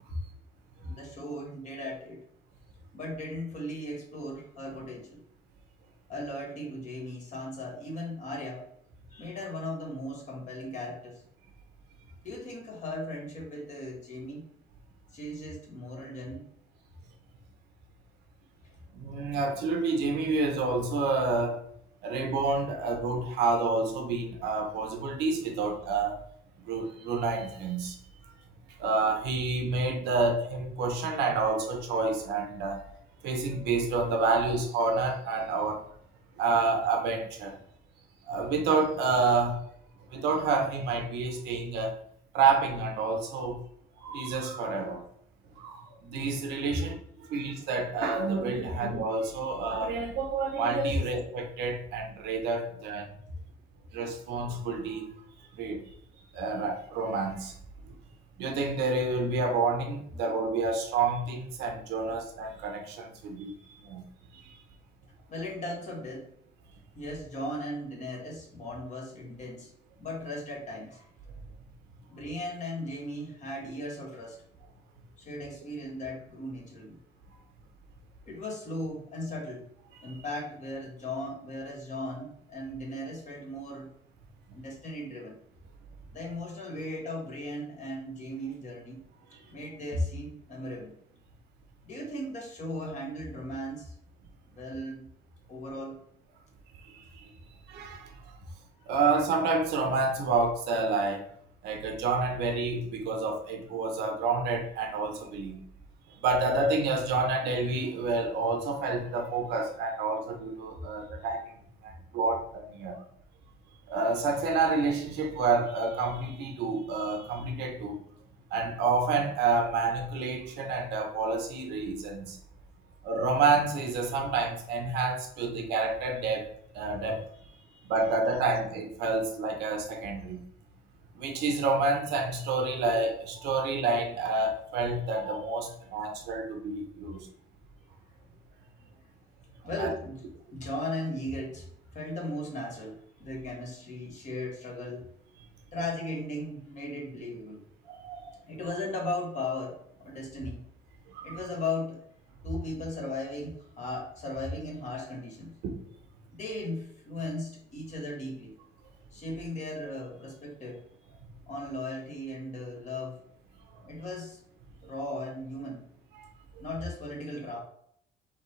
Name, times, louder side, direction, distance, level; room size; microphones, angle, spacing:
voice 1, 0.8-2.2 2.9-5.2 6.1-8.7 9.1-11.2 12.2-14.5 15.1-16.5 46.7-46.8 65.3-66.3 66.9-69.7 70.0-71.1 72.1-74.4 75.2-77.0 78.3-79.7 80.0-83.9 84.5-85.4 86.1-89.1 89.5-90.9 91.8-93.9 94.5-95.1 95.5-96.0 98.8-98.9 111.0-111.1 127.4-127.9 139.6-140.3 140.5-145.1 145.7-147.6 148.5-150.6 151.2-152.0 152.4-155.6 156.3-158.5 159.1-160.8 161.5-163.2 163.9-164.4 164.8-165.9 166.6-167.6, left 1 dB, 45° left, 1.4 m, -37 dB
voice 2, 18.9-21.6 22.0-26.2 26.6-28.0 28.8-32.8 33.2-35.8 36.4-37.6 38.3-39.6 40.1-42.0 42.3-43.6 44.0-45.0 45.6-53.1 53.9-55.1 55.5-55.9 56.3-57.5 58.4-64.0 64.3-64.5 80.0-80.2 96.9-97.3 97.7-98.1 98.9-101.3 101.6-105.6 106.1-111.5 111.8-113.0 113.9-118.0 118.5-122.4 123.0-126.5 126.7-127.2 127.8-130.4 131.1-137.3 139.8-139.9 147.9-148.3 151.1-151.4 155.6-155.8 166.2-166.3, right 3 dB, 80° right, 0.9 m, -29 dB
4.9 x 2.9 x 3.2 m
cardioid pair, 110°, 17 cm